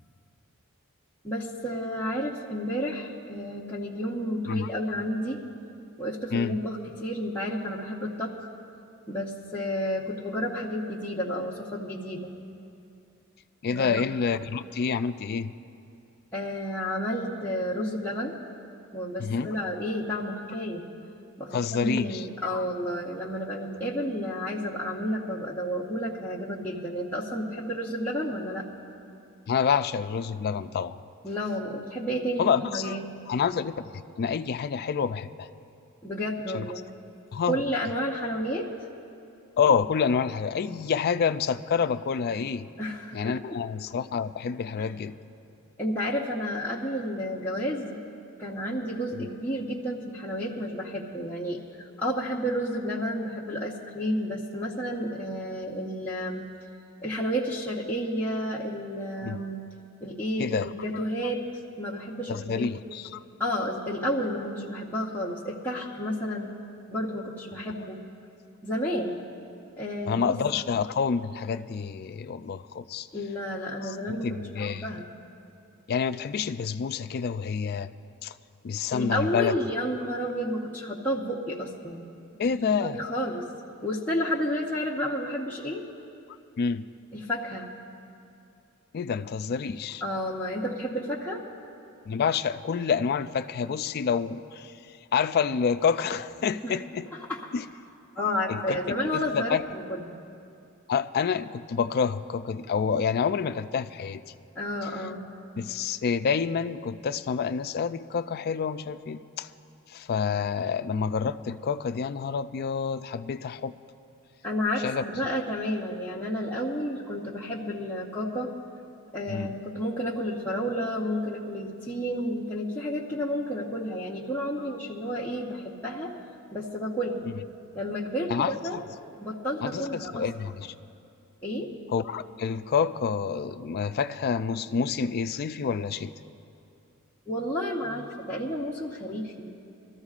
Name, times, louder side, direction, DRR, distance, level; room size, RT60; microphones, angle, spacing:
voice 1, 1.2-5.4 6.0-8.5 9.1-12.3 13.7-14.0 16.3-18.4 18.9-20.9 21.4-28.6 31.2-33.0 36.0-36.8 37.4-38.7 42.8-43.6 44.8-44.9 45.8-48.0 48.4-56.5 57.0-59.6 60.0-61.4 61.8-62.7 63.4-66.5 66.9-68.0 68.6-69.2 69.8-70.3 73.1-75.0 78.9-82.2 82.8-83.5 83.8-85.8 87.1-87.7 90.0-91.4 96.6-96.8 97.1-97.5 98.2-100.1 104.5-105.2 114.4-118.5 119.1-126.1 126.5-127.3 127.7-128.8 129.2-130.3 131.4-131.7 137.3-139.5, equal, 10° left, -6 dB, 0.8 m, -31 dB
voice 2, 13.6-15.5 19.2-19.5 21.5-22.7 29.5-31.0 32.4-33.0 33.3-35.5 36.5-36.7 37.3-37.6 39.6-42.7 43.1-45.1 59.2-59.4 60.4-60.7 62.3-63.2 70.1-73.1 73.8-74.9 75.9-77.9 78.2-78.3 78.6-79.5 82.4-83.0 86.6-86.9 88.9-90.0 92.1-94.7 95.1-97.1 97.5-97.6 98.5-98.8 99.1-99.6 100.9-104.2 105.6-109.5 109.9-113.7 114.8-115.0 119.3-119.5 128.3-128.8 129.6-130.7 131.9-136.1, left 6 dB, 45° left, 10 dB, 0.3 m, -28 dB
24.5 x 13.5 x 2.4 m, 2.6 s
head